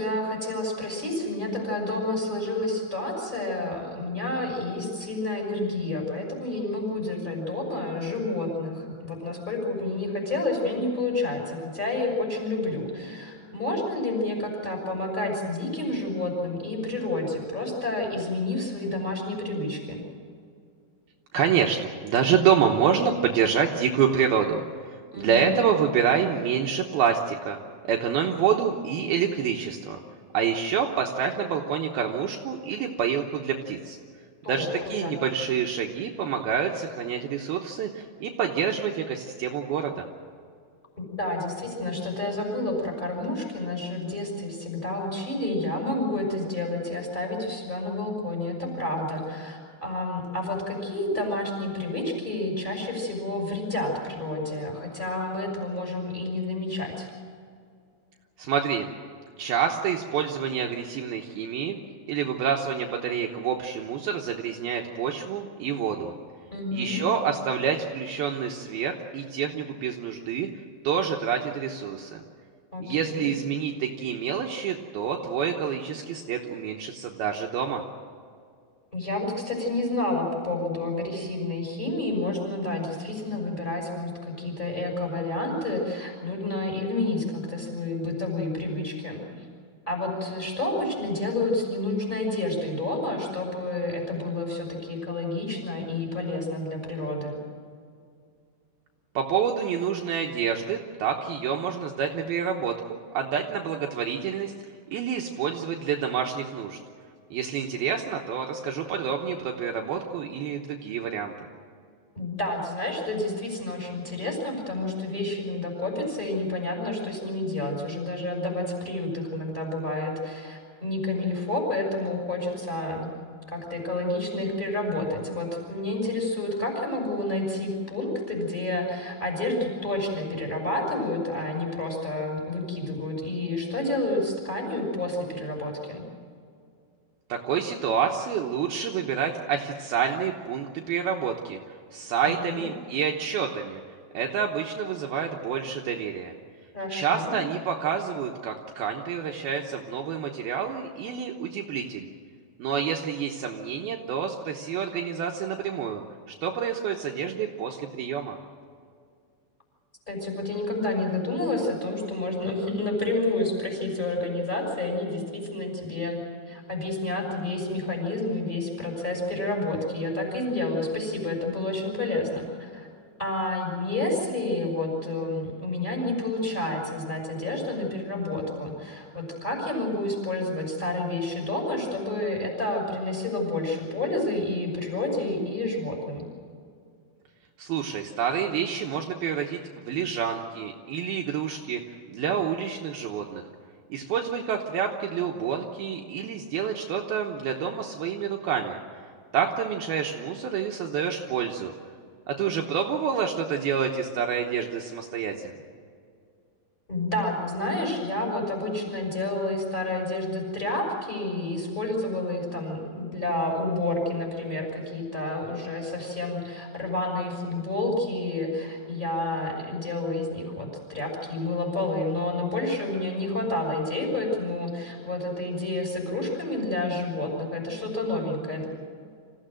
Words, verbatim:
Я хотела спросить, у меня такая дома сложилась ситуация, у меня есть сильная аллергия, поэтому я не могу держать дома животных. Вот насколько бы мне не хотелось, у меня не получается, хотя я их очень люблю. Можно ли мне как-то помогать диким животным и природе, просто изменив свои домашние привычки? Конечно, даже дома можно поддержать дикую природу. Для Мгм. этого выбирай меньше пластика, экономь воду и электричество. А еще поставь на балконе кормушку или поилку для птиц. Даже О, такие круто. небольшие шаги помогают сохранять ресурсы и поддерживать экосистему города. Да, действительно, что-то я забыла про кормушки. Нас же в детстве всегда учили, и я могу это сделать и оставить у себя на балконе. Это правда. Ам, А, вот какие домашние привычки чаще всего вредят природе, хотя мы этого можем и не замечать? Смотри, часто использование агрессивной химии или выбрасывание батареек в общий мусор загрязняет почву и воду. Мгм. Еще оставлять включенный свет и технику без нужды тоже тратит ресурсы. Если Окей. изменить такие мелочи, то твой экологический след уменьшится даже дома. Я вот, кстати, не знала по поводу агрессивной химии. Можно, да, действительно выбирать, может, какие-то эко-варианты. Нужно изменить как-то свои бытовые привычки. А вот что обычно делают с ненужной одеждой дома, чтобы это было все-таки экологично и полезно для природы? По поводу ненужной одежды, так ее можно сдать на переработку, отдать на благотворительность или использовать для домашних нужд. Если интересно, то расскажу подробнее про переработку или другие варианты. Да, ты знаешь, это действительно очень интересно, потому что вещи иногда копятся, и непонятно, что с ними делать. Уже даже отдавать в приют их иногда бывает не камильфо, поэтому хочется как-то экологично их переработать. Вот меня интересует, как я могу найти пункты, где одежду точно перерабатывают, а не просто выкидывают, и что делают с тканью после переработки? В такой ситуации лучше выбирать официальные пункты переработки с сайтами Мгм. и отчетами. Это обычно вызывает больше доверия. Часто Хорошо. они показывают, как ткань превращается в новые материалы или утеплитель. Ну а если есть сомнения, то спроси у организации напрямую, что происходит с одеждой после приема. Кстати, вот я никогда не задумывалась о том, что можно напрямую спросить у организации, они действительно тебе объяснят весь механизм и весь процесс переработки. Я так и сделаю. Спасибо, это было очень полезно. А если вот э, у меня не получается сдать одежду на переработку, вот как я могу использовать старые вещи дома, чтобы это приносило больше пользы и природе, и животным? Слушай, старые вещи можно превратить в лежанки или игрушки для уличных животных, использовать как тряпки для уборки или сделать что-то для дома своими руками. Так ты уменьшаешь мусор и создаешь пользу. А ты уже пробовала что-то делать из старой одежды самостоятельно? Да, ты знаешь, я вот обычно делала из старой одежды тряпки и использовала их там для уборки, например, какие-то уже совсем рваные футболки. Я делала из них вот тряпки и мыла полы, но на больше у меня не хватало идей, поэтому вот эта идея с игрушками для животных — это что-то новенькое.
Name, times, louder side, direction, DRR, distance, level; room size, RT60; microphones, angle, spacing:
voice 1, 0.0-20.0 25.1-25.6 34.4-35.1 41.0-57.1 66.5-67.0 72.7-73.3 78.9-89.5 89.9-97.4 112.1-123.1 123.5-136.0 142.2-142.7 146.7-147.3 160.1-166.2 166.5-172.9 173.2-186.3 206.9-228.7, left 2 dB, 10° left, 0 dB, 5.9 m, -29 dB
voice 2, 21.3-27.6 27.8-30.0 30.3-34.0 34.5-40.1 58.4-58.9 59.4-61.8 62.1-66.1 66.7-70.5 70.8-72.2 72.8-77.8 99.2-104.5 104.9-106.8 107.3-111.3 137.3-143.8 144.1-146.3 146.9-152.1 152.6-156.0 156.4-158.4 187.6-193.4 193.9-198.8 199.3-201.7 202.3-205.6, right 7 dB, 85° right, 1 dB, 2.1 m, -27 dB
26.5 x 16.0 x 7.7 m, 2.2 s
omnidirectional pair, 6.0 m